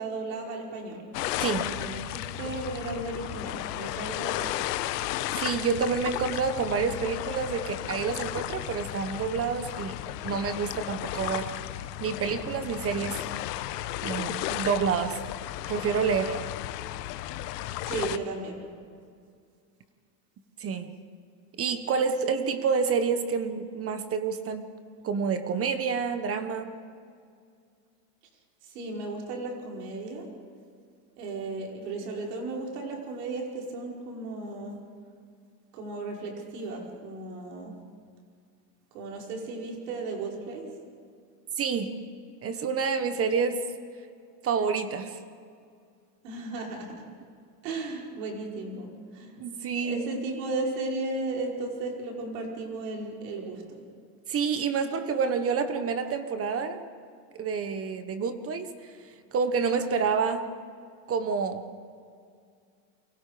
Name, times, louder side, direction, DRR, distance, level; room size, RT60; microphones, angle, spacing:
voice 1, 0.0-4.6 17.9-18.6 28.6-30.3 31.2-34.8 35.7-37.7 38.9-40.7 46.2-47.0 47.6-49.3 49.8-53.8, right 3 dB, 75° right, -1 dB, 5.5 m, -35 dB
sound 1, 1.1-18.2, left 14 dB, 80° left, 1.2 m, -34 dB
voice 2, 5.4-11.5 12.0-13.2 14.0-15.2 15.7-16.4 20.6-20.9 21.6-24.7 25.0-26.7 41.6-41.9 42.4-43.6 44.4-45.2 49.4-50.1 54.3-56.8 57.3-58.9 59.3-60.5 61.1-61.6, right 5 dB, 30° right, 10 dB, 1.3 m, -28 dB
29.0 x 24.0 x 5.1 m, 2.2 s
supercardioid pair, 135°, 48 cm